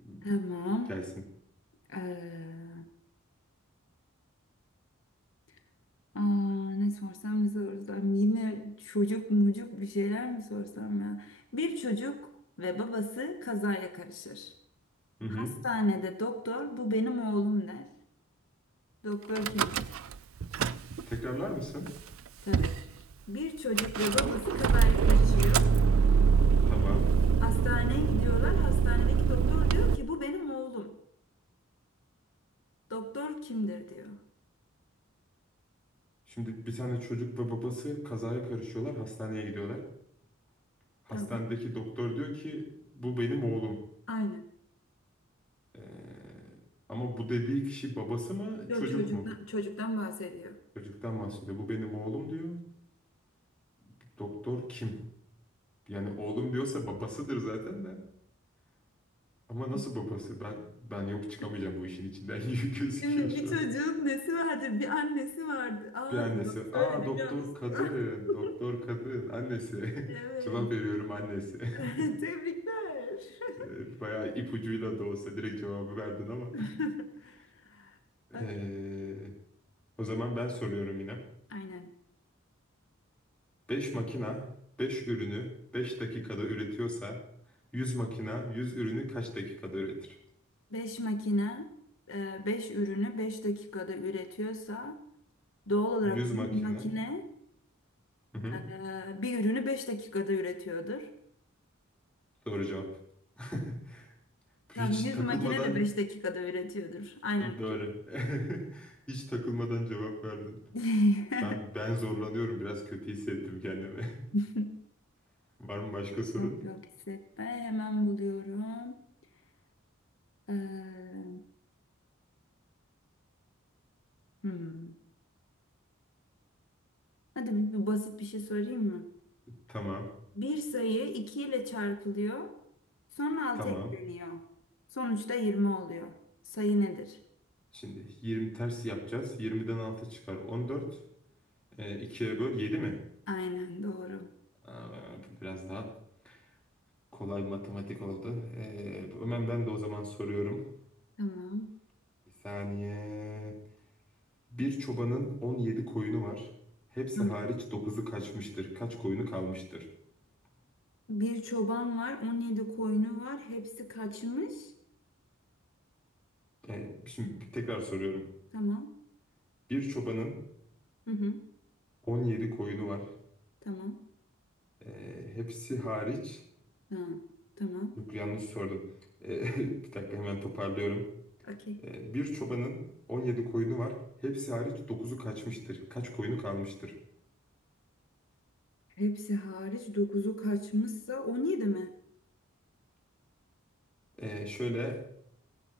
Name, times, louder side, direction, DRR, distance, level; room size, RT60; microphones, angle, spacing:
voice 1, 0.2-0.9 1.9-2.8 6.1-12.2 12.6-14.5 15.3-17.9 19.0-19.9 22.4-22.7 23.3-25.7 27.4-30.9 32.9-34.2 41.1-41.4 44.1-44.4 48.7-50.6 59.7-59.8 61.4-61.5 63.0-67.9 68.2-68.6 70.1-70.7 71.7-73.7 76.5-77.4 77.7-77.9 78.3-78.5 79.0-79.1 81.5-81.9 90.7-91.7 92.1-95.0 95.7-97.2 98.5-101.1 104.7-107.5 110.7-111.6 114.3-114.7 116.4-116.8 117.1-119.0 120.5-121.4 124.4-124.9 127.4-129.0 130.4-132.5 133.2-134.4 134.9-136.1 136.5-137.2 143.3-144.3 151.2-151.7 157.2-157.4 161.1-164.7 168.5-168.9 171.1-171.4 173.6-174.0 176.9-177.2 177.6-178.0 181.4-181.8 189.0-191.9, left 1 dB, 65° left, 6 dB, 1.1 m, -33 dB
voice 2, 15.2-15.5 21.1-21.9 26.7-27.1 36.4-39.8 41.1-42.7 42.9-43.8 45.7-46.5 46.9-49.2 50.7-52.6 54.2-55.0 55.9-58.0 59.5-63.6 66.1-71.9 73.6-76.8 78.3-79.3 80.0-81.2 83.7-84.5 84.8-87.2 87.7-90.1 96.0-96.9 98.3-98.6 102.5-102.9 103.4-104.1 104.7-105.8 107.4-110.6 111.4-114.3 115.6-116.6 129.5-130.1 133.6-133.9 137.7-141.0 141.8-143.0 144.6-145.9 146.2-146.4 147.1-150.6 152.4-153.5 154.5-156.5 156.9-159.9 166.6-168.3 169.7-170.4 172.1-173.1 174.8-176.4 177.9-178.8 179.2-181.1 181.8-182.8 183.1-186.9 194.2-195.0, equal, 5° left, -3 dB, 3.9 m, -35 dB
Car / Engine starting / Idling, 19.4-20.1 20.4-21.2 21.9-22.0 22.1-22.2 22.5-22.8 23.8-29.9, right 5 dB, 80° right, 0.5 m, -24 dB
18.0 x 16.5 x 3.1 m, 0.66 s
head